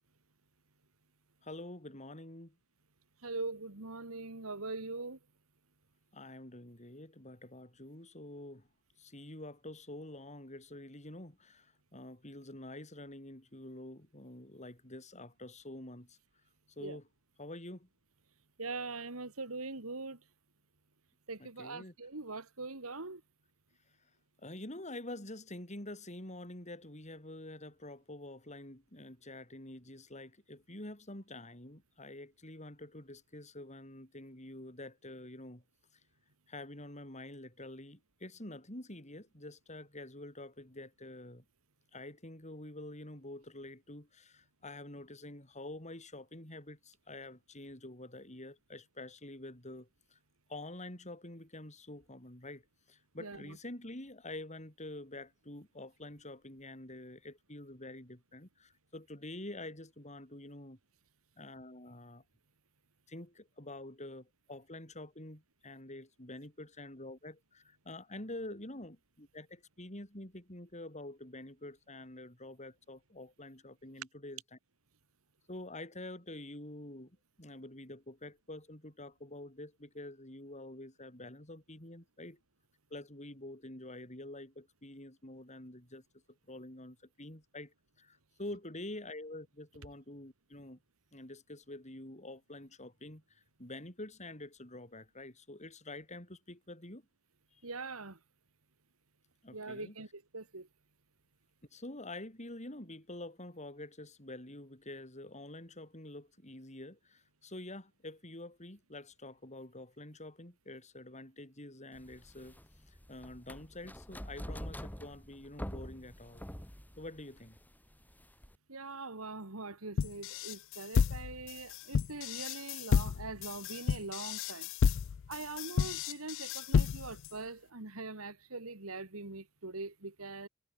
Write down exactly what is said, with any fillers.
Hello, good morning. Hello, good morning. How are you? I'm doing great, but about you? So, see you after so long. It's really, you know, uh, feels nice running into you uh, like this after so months. Yeah. So, how are you? Yeah, I am also doing good. Thank you for Okay. asking. What's going on? Uh, you know, I was just thinking the same morning that we have uh, had a proper offline uh, chat in ages. Like, if you have some time, I actually wanted to discuss uh, one thing you that uh, you know have been on my mind literally. It's nothing serious, just a casual topic that uh, I think we will, you know, both relate to. I have noticing how my shopping habits I have changed over the year, especially with the online shopping becomes so common, right? But Yeah. recently I went uh, back to offline shopping and uh, it feels very different. So today I just want to, you know, uh, think about uh, offline shopping and its benefits and drawbacks. Uh, and uh, you know that experience me thinking about the benefits and uh, drawbacks of offline shopping in today's time. So I thought uh, you uh, would be the perfect person to talk about this because you always have balanced opinions, right? Plus, we both enjoy real life experience more than the just scrolling on screens, right? So today I was just want to you know and discuss with you offline shopping benefits and its drawback, right? So it's right time to speak with you. Yeah. Yeah, we Okay. can discuss it. So I feel you know people often forget its value because uh, online shopping looks easier. So yeah, if you are free, let's talk about offline shopping, its advantages and its uh, uh, downsides. So I promise it won't be you know boring at all. So what do you think? Yeah, wow, what you said is correct. I, it's a really long, as long been a long time. I almost didn't recognize you at first, and I am actually glad we meet today because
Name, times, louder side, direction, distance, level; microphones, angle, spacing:
voice 1, 1.4-2.6 6.1-8.7 9.0-16.2 16.8-17.0 17.4-17.9 21.4-21.9 24.4-35.6 36.5-41.4 41.9-50.2 50.5-52.6 52.9-60.8 61.4-62.2 63.1-74.6 75.5-82.4 82.9-86.0 86.5-90.8 91.1-97.0 97.5-97.7 99.4-100.0 101.7-112.6 112.9-116.4 117.0-117.6, left 1 dB, 35° left, 7.5 m, -47 dB
voice 2, 3.2-5.2 16.8-17.0 18.6-20.2 21.3-23.2 53.2-53.6 97.6-98.2 99.5-100.7 118.7-124.7 125.3-130.5, right 3 dB, 90° right, 2.6 m, -42 dB
sound 1, 112.0-118.6, equal, 10° left, 6.5 m, -46 dB
sound 2, 120.0-127.3, left 6 dB, 65° left, 0.4 m, -31 dB
head